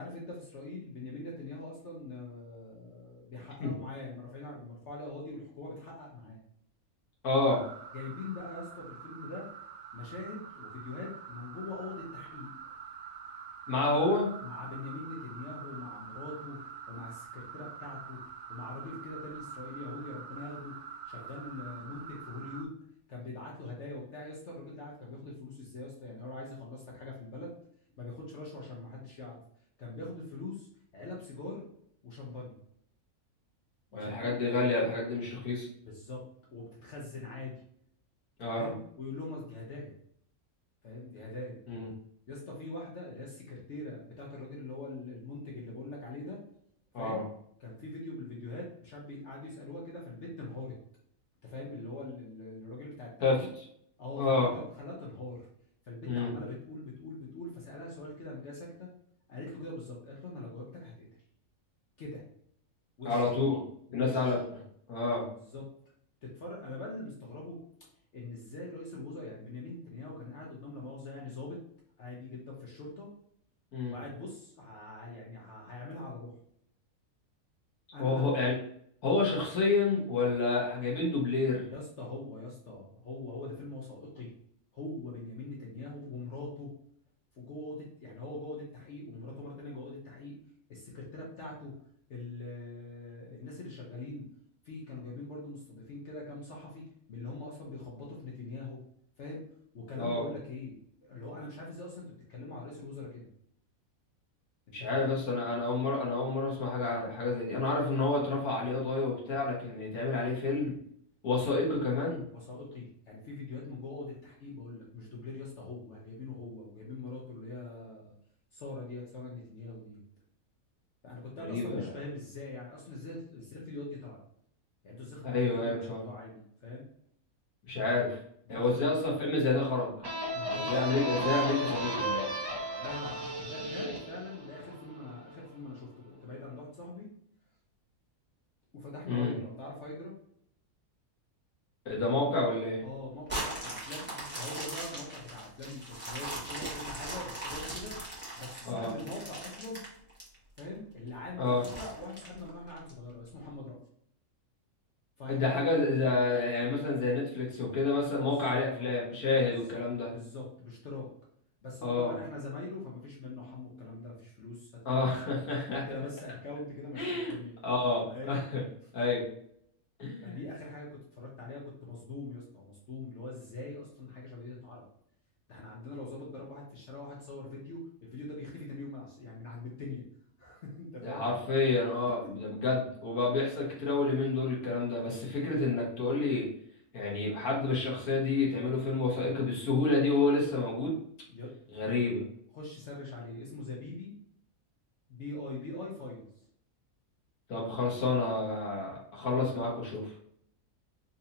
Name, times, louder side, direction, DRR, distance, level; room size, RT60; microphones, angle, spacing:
voice 1, 0.0-6.4 7.9-9.5 9.9-12.5 14.4-16.6 16.9-18.2 18.5-20.7 21.0-22.7 23.1-27.5 28.0-29.4 29.8-30.7 30.9-31.6 32.0-32.6 33.9-34.4 35.8-36.2 36.5-37.6 38.6-39.9 40.8-41.6 42.3-46.4 46.9-47.2 47.6-50.8 51.4-53.5 54.0-55.5 55.8-58.9 59.3-61.1 62.0-62.2 63.0-63.3 63.9-64.4 65.5-65.7 66.2-67.6 68.1-71.6 72.0-73.1 73.9-76.4 77.9-78.3 81.7-84.3 84.7-86.7 87.3-90.4 90.7-91.7 92.1-94.3 94.6-98.8 99.2-99.4 99.7-103.3 104.7-105.4 112.3-118.1 118.5-120.0 121.0-124.2 124.8-126.9 128.5-128.8 130.3-130.9 132.6-137.1 138.7-140.1 142.8-148.0 148.4-149.8 150.6-153.8 155.2-155.6 158.2-158.9 159.3-159.5 160.1-161.1 161.6-165.1 165.7-167.5 168.1-168.4 170.2-174.8 175.5-180.0 180.4-181.3 182.4-182.6 191.3-191.5 192.5-194.1 195.1-196.3 199.3-199.8, left 2 dB, 60° left, -3 dB, 1.0 m, -43 dB
voice 2, 7.2-7.6 13.7-14.3 33.9-35.7 38.4-38.7 41.7-41.9 46.9-47.2 53.2-53.4 54.2-54.5 56.0-56.3 63.0-63.6 63.9-64.4 64.9-65.3 73.7-74.0 78.0-78.5 79.0-81.7 100.0-100.2 104.7-110.7 111.2-112.3 121.4-121.9 125.2-126.0 127.7-128.2 128.5-129.9 130.5-132.3 139.1-139.3 141.8-142.8 148.6-148.9 151.4-151.6 155.3-160.1 161.8-162.1 164.8-165.8 166.9-167.3 167.6-168.6 168.9-169.2 170.0-170.4 181.0-186.5 186.9-191.0 191.7-192.2 197.5-200.0, left 3 dB, 85° left, -4 dB, 1.5 m, -29 dB
Cicada-Brood X, 7.5-22.6, right 7 dB, 75° right, 1.0 m, -46 dB
sound 1, 130.0-135.5, right 1 dB, 25° right, 0.5 m, -35 dB
sound 2, 143.3-150.6 151.1-151.2 151.6-152.9 153.4-153.5, right 1 dB, 10° right, 0.9 m, -40 dB
4.0 x 2.6 x 2.7 m, 0.66 s
omnidirectional pair, 1.5 m